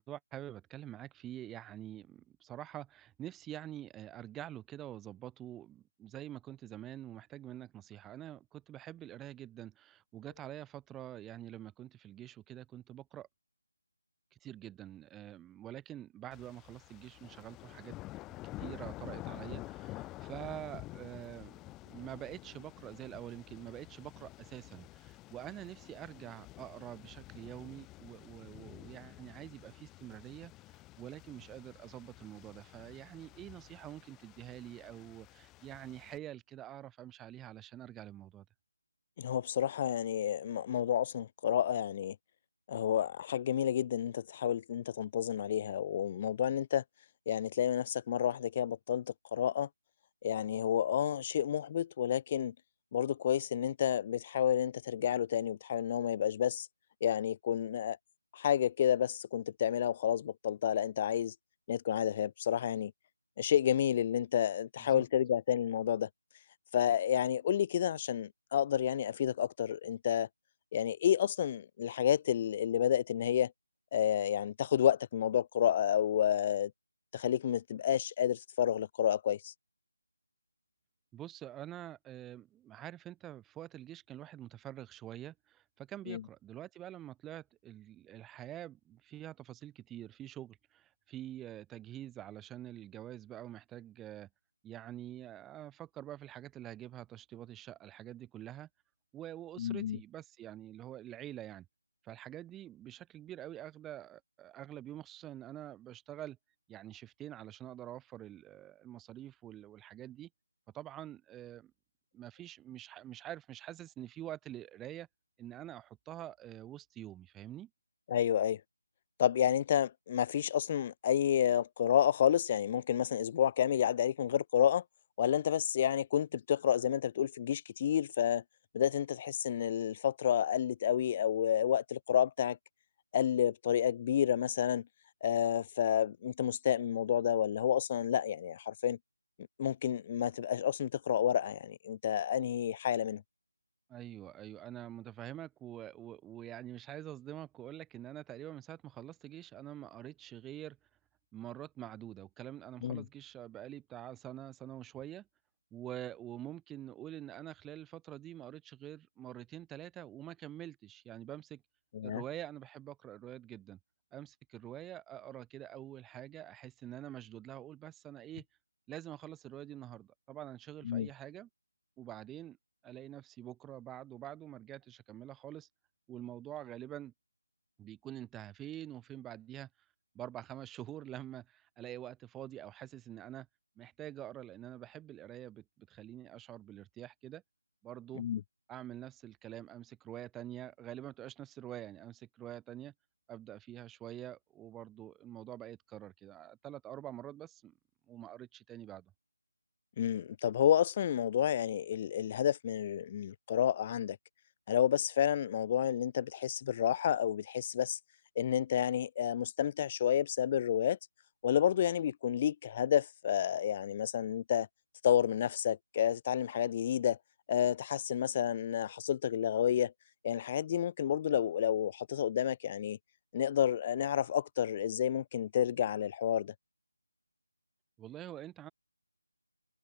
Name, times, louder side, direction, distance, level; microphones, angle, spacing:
voice 1, 0.0-13.3 14.3-17.9 18.6-38.5 64.8-65.1 81.1-94.3 94.6-98.7 99.1-101.7 102.0-106.4 106.7-110.3 110.7-111.7 112.1-115.1 115.4-117.7 143.9-150.8 151.3-155.3 155.7-161.6 162.0-163.8 164.1-168.4 168.9-171.5 172.0-172.6 172.8-175.7 176.1-177.1 177.8-179.7 180.1-183.5 183.8-187.4 187.8-188.2 188.7-192.9 193.3-197.7 198.1-199.1 228.0-228.7, right 12 dB, 10° right, 5.9 m, -46 dB
sound 1, 16.3-36.2, left 18 dB, 10° left, 2.4 m, -50 dB
voice 2, 39.2-42.1 42.7-46.8 47.3-49.0 49.3-49.7 50.2-52.5 52.9-56.7 57.0-58.0 58.3-61.3 61.7-62.9 63.4-66.1 66.3-66.4 66.7-70.3 70.7-73.5 73.9-76.7 77.1-79.5 86.1-86.2 99.6-100.0 118.1-118.6 119.2-124.8 125.2-128.4 128.7-132.6 133.1-134.8 135.2-139.0 139.6-143.2 152.8-153.0 161.9-162.2 170.8-171.1 188.2-188.4 200.0-204.2 204.7-208.0 208.4-211.0 211.4-214.7 215.0-217.2 217.5-219.9 220.2-223.0 223.3-226.5, left 10 dB, 25° left, 0.7 m, -30 dB
figure-of-eight pair, 155°, 0 cm